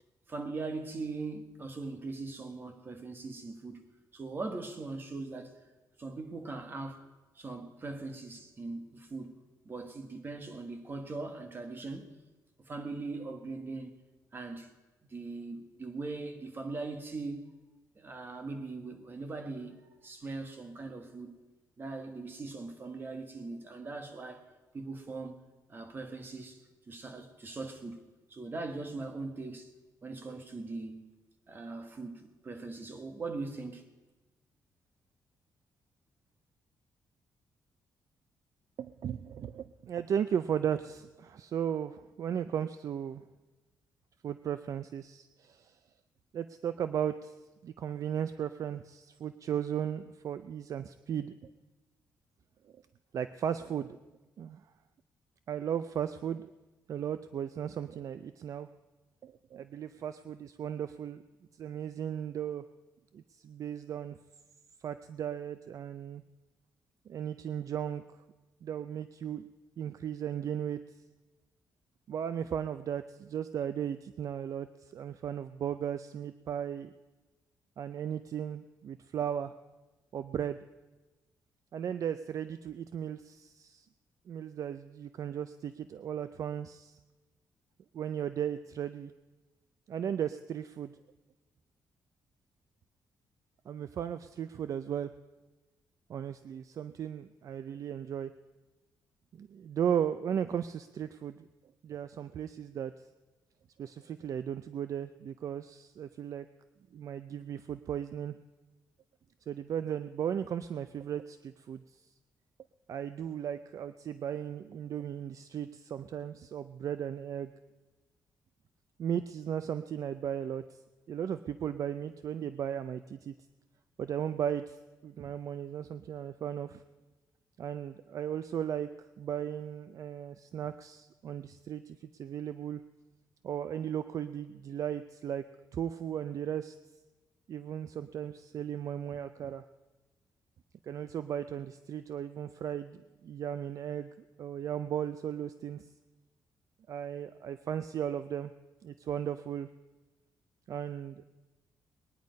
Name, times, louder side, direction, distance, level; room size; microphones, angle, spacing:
voice 1, 0.3-3.8 4.1-5.6 6.0-7.0 7.3-9.4 9.6-12.1 12.6-13.9 14.3-14.7 15.1-17.4 18.0-21.4 21.8-24.5 24.7-25.4 25.7-26.6 26.9-28.0 28.3-29.7 30.0-31.2 31.5-33.8, right 3 dB, 30° right, 1.5 m, -40 dB
voice 2, 38.8-43.2 44.2-45.8 46.3-47.3 47.6-51.4 53.1-54.0 54.4-54.6 55.5-56.5 56.9-58.7 59.2-61.2 61.6-62.6 63.1-64.2 64.8-66.2 67.1-68.0 68.6-69.4 69.8-70.8 72.1-76.9 77.8-79.5 80.1-80.6 81.7-83.9 84.3-87.0 87.9-89.1 89.9-91.0 93.7-95.1 96.1-98.3 99.3-101.5 101.8-102.9 103.8-106.5 106.9-108.4 109.5-112.0 112.9-117.5 119.0-120.8 121.1-123.3 124.0-126.8 127.6-128.9 129.2-132.8 133.4-135.4 135.7-136.8 137.5-139.6 140.8-145.9 146.9-148.5 148.8-149.7 150.7-151.2, right 9 dB, 55° right, 0.5 m, -36 dB
21.0 x 10.0 x 5.3 m
cardioid pair, 135°, 7 cm